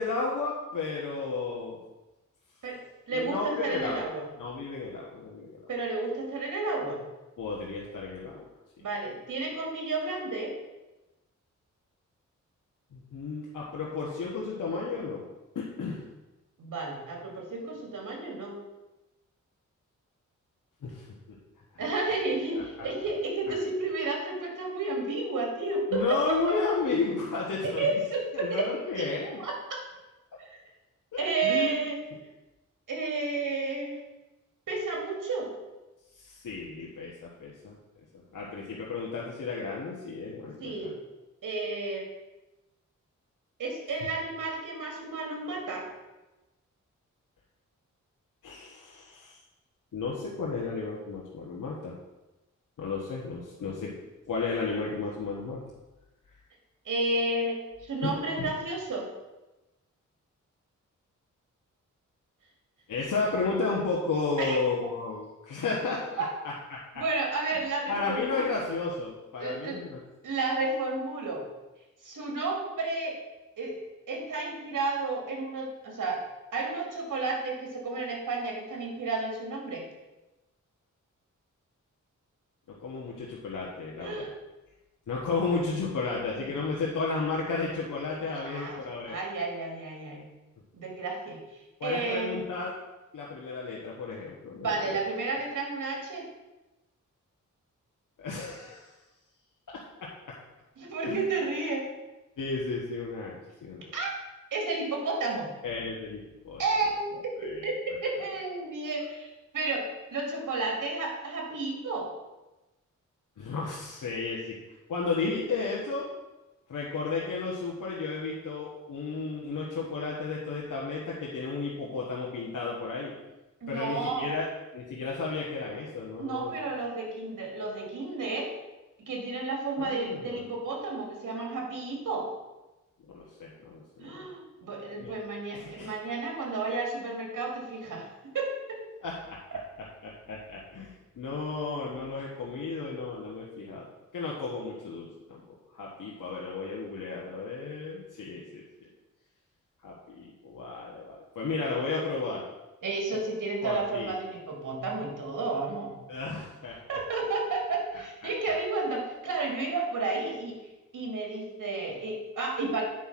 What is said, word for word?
el agua, pero... pero ¿le gusta no estar en el agua? No vive en el agua. No vive en el agua. ¿Pero le gusta estar en el agua? Podría estar en el agua, sí. Vale. ¿Tiene colmillo grande? Mm, a proporción con su tamaño, no. Vale, a proporción con su tamaño, no. es, que, es que tú siempre me das respuestas muy ambiguas, tío. No, muy ambiguas. Te estoy diciendo lo que es. Eh, eh, ¿Pesa mucho? Sí, pesa, pesa, pesa. Al principio preguntaste si era grande, sí, es más. Sí. Eh, ¿Es el animal que más humanos mata? No sé cuál es el animal que más humanos mata. No lo sé, no, no sé cuál es el animal que más humanos mata. Eh, ¿Su nombre es gracioso? Esa pregunta es un poco... bueno, a ver, la Para mí no es gracioso. Para mí no. La reformulo. ¿Su nombre eh, está inspirado en unos... O sea, ¿hay unos chocolates que se comen en España que están inspirados en su nombre? No como mucho chocolate, la verdad. No como mucho chocolate, así que no me sé todas las marcas de chocolate a ver por ahora. Ay, ay, ay, ay, ay. Desgracia. ¿Puedes eh, preguntar la primera letra, por ejemplo? Vale, ¿la primera letra es una H? ¿Por qué te ríes? Sí, sí, sí, una H. Sí, una H. ¡Ah! ¡Es el hipopótamo! Es el hipopótamo. ¡Eh! Bien. Pero, ¿los chocolates a, a pico? No sé, sí. Cuando dijiste eso, recordé que en los super yo he visto un, unos chocolates de estos de tableta que tienen un hipopótamo pintado por ahí. Pero no. ni, siquiera, ni siquiera sabía que eran eso, ¿no? No, pero los de Kinder, los de Kinder que tienen la forma de, del hipopótamo, que se llaman Happy Hippo. No lo sé, no lo sé. Pues, pues mañana, mañana cuando vaya al supermercado te fijas. No, no lo he comido, no, no me he fijado. Que no como mucho dulce tampoco. Happy, a ver, lo voy a googlear, a ver. Sí, sí, sí. Happy, vale, vale. Pues mira, lo voy a probar. Eso sí tiene toda la forma de un hipopótamo y todo, vamos. Es que a mí cuando, claro, yo iba por ahí y, y me dice, y, ah, y para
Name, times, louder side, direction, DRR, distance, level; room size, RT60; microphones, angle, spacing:
voice 1, 0.0-1.8 3.1-4.1 4.4-5.6 7.4-8.4 12.9-15.2 15.5-16.0 20.8-21.1 21.7-21.8 25.9-28.0 28.3-29.4 31.1-31.8 36.2-37.8 38.3-40.9 48.4-49.4 49.9-52.0 52.8-54.0 54.3-55.6 58.0-58.5 62.9-67.0 67.9-70.0 82.8-84.3 85.1-89.2 91.8-92.7 93.1-95.0 98.2-98.9 99.7-100.3 101.0-101.3 102.4-103.8 105.6-106.6 107.4-107.7 113.4-114.6 114.9-116.1 116.7-123.1 123.7-124.5 124.7-126.5 129.8-130.4 133.1-134.3 135.0-135.2 135.5-135.9 139.0-139.4 140.0-143.8 144.1-145.4 145.7-148.6 149.8-152.4 153.6-154.1 156.1-156.8, left 4 dB, 85° left, -4 dB, 1.4 m, -33 dB
voice 2, 2.6-4.3 5.7-7.0 8.8-10.6 16.6-18.6 21.8-26.6 27.8-29.8 31.2-32.0 32.9-34.0 34.7-35.6 40.6-40.9 41.4-42.1 43.6-45.9 53.6-53.7 56.8-59.1 64.4-64.6 66.2-66.3 67.0-68.6 69.4-69.8 70.2-71.5 72.0-73.2 73.6-73.8 74.1-76.2 76.5-79.9 84.0-84.3 86.4-86.5 88.3-88.8 89.1-90.3 90.7-91.4 91.8-92.4 94.6-96.3 100.8-101.9 103.9-104.2 104.5-105.5 106.6-107.3 107.6-112.2 123.6-124.3 126.2-128.5 129.0-132.3 134.0-138.9 152.8-156.0 156.9-160.6 160.9-162.8, right 3 dB, 80° right, 0 dB, 2.4 m, -32 dB
9.2 x 4.9 x 6.0 m, 1.0 s
cardioid pair, 80°, 31 cm